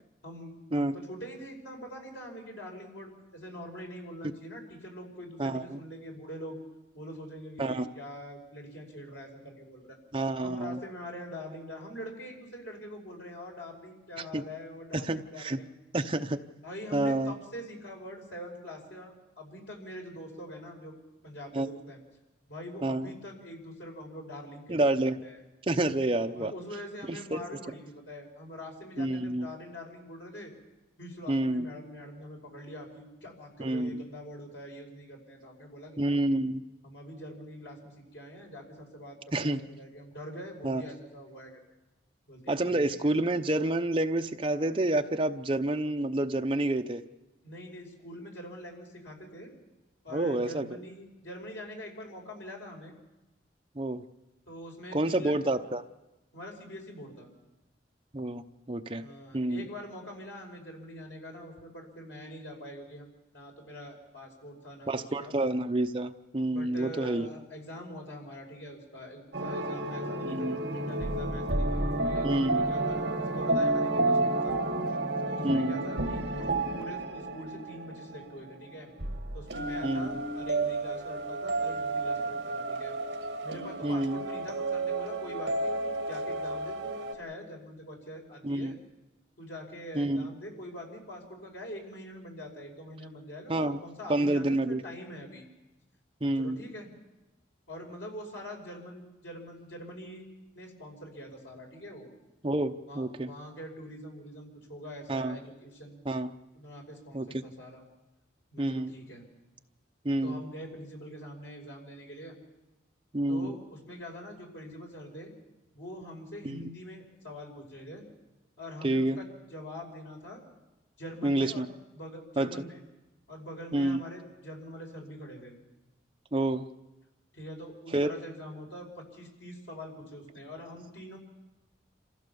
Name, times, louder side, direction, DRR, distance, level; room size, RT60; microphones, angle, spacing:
voice 1, 0.2-6.6 6.9-10.0 10.4-15.7 16.6-21.0 21.2-22.0 22.5-25.4 26.3-30.5 31.0-36.2 36.8-41.6 42.3-43.2 47.4-49.5 50.0-52.9 54.5-55.4 56.3-57.3 59.0-65.3 66.5-74.6 75.3-78.9 79.3-82.9 83.4-88.8 89.4-95.4 96.2-96.9 97.7-100.3 100.6-102.1 102.9-106.0 106.5-107.8 108.5-109.3 110.2-112.4 113.3-115.3 115.7-118.0 118.6-120.4 121.0-121.7 121.9-122.8 123.3-125.5 127.3-131.2, equal, 80° left, 1 dB, 5.4 m, -44 dB
voice 2, 5.4-5.8 7.6-7.9 10.1-10.8 14.3-14.4 14.9-15.6 15.9-16.4 16.9-17.3 21.5-21.7 22.8-23.1 24.7-25.2 25.7-26.5 27.1-27.4 29.0-29.5 31.3-31.7 33.6-34.0 36.0-36.6 39.3-39.6 40.6-40.8 42.5-47.0 50.1-50.7 53.8-54.0 54.9-55.8 58.1-59.0 59.3-59.7 64.9-67.3 70.2-70.6 72.2-72.7 75.4-75.8 79.8-80.1 83.8-84.2 88.4-88.7 89.9-90.3 93.5-93.8 94.1-94.8 96.2-96.6 102.4-103.3 105.1-105.4 106.1-106.3 107.1-107.4 108.6-108.9 110.0-110.4 113.1-113.5 116.4-116.6 118.8-119.2 121.2-121.7 122.4-122.5 123.7-124.0 126.3-126.7 127.9-128.1, right 1 dB, 30° right, 6 dB, 0.8 m, -28 dB
Horror Music, 69.3-78.7 79.0-87.1, right 2 dB, 60° right, 2.0 m, -31 dB
27.0 x 15.5 x 7.0 m, 1.0 s
head